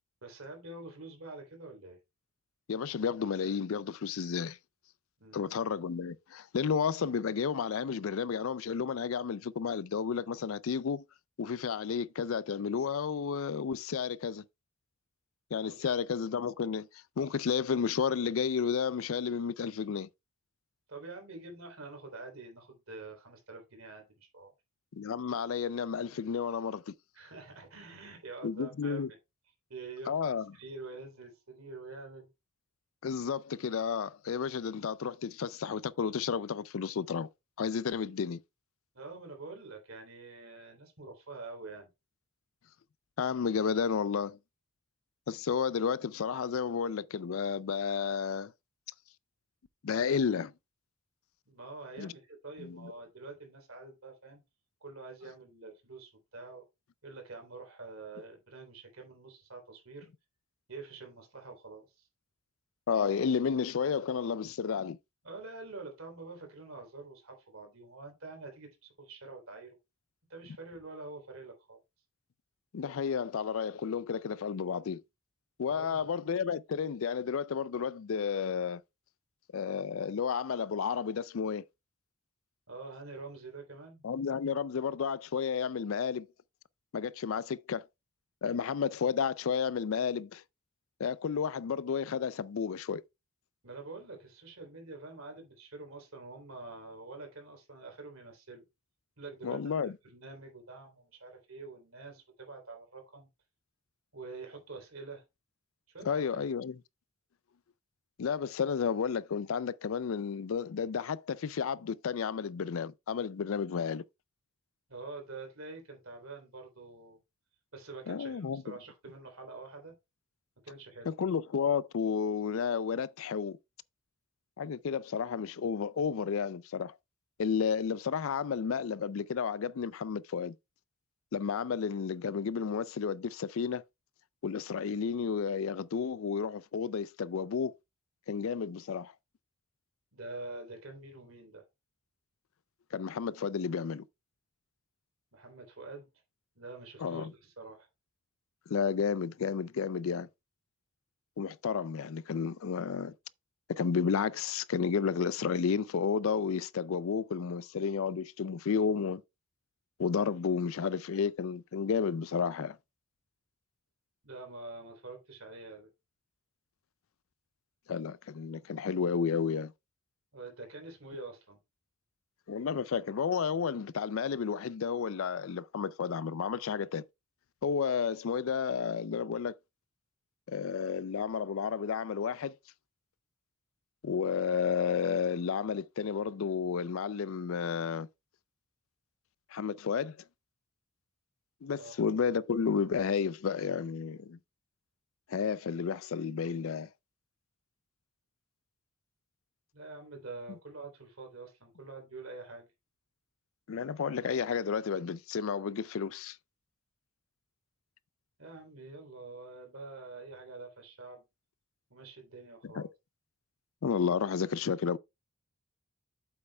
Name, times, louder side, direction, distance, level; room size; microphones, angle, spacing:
voice 1, 0.2-2.0 5.2-5.6 15.7-15.9 20.9-24.5 27.1-29.0 29.7-32.3 38.9-41.9 51.5-54.4 54.8-56.6 57.0-60.1 60.7-62.1 65.2-69.8 70.3-71.8 75.7-76.1 82.7-84.0 93.6-98.6 99.2-99.8 100.0-103.3 104.1-105.2 105.9-106.5 114.9-117.2 117.7-119.9 120.6-121.1 140.1-141.6 145.3-146.1 146.5-147.9 164.2-165.9 170.3-171.6 191.7-191.9 199.7-202.7 208.4-211.2 211.9-212.9, right 3 dB, 70° right, 3.3 m, -46 dB
voice 2, 2.7-4.6 5.3-11.0 11.4-14.4 15.5-16.9 17.2-20.1 24.9-26.9 28.4-29.1 30.1-30.4 33.0-37.3 37.6-38.4 43.2-44.4 45.3-48.5 49.8-50.5 52.0-52.1 52.6-52.9 62.9-65.0 72.7-75.0 75.6-78.8 79.5-81.6 84.0-86.3 86.9-87.8 88.4-90.4 91.0-93.0 99.4-99.9 106.0-106.8 108.2-114.0 118.1-118.8 121.1-123.6 124.6-126.9 127.4-130.6 131.3-133.8 134.4-137.7 138.3-139.1 142.9-144.0 147.0-147.3 148.7-150.3 151.4-153.1 153.7-159.2 160.0-162.8 167.9-169.7 172.5-177.0 177.6-179.5 180.5-182.5 184.0-188.1 189.5-190.2 191.6-194.4 195.3-196.9 203.7-206.4 212.6-212.9 213.8-215.0, left 6 dB, 65° left, 0.4 m, -32 dB
8.8 x 7.8 x 2.3 m
head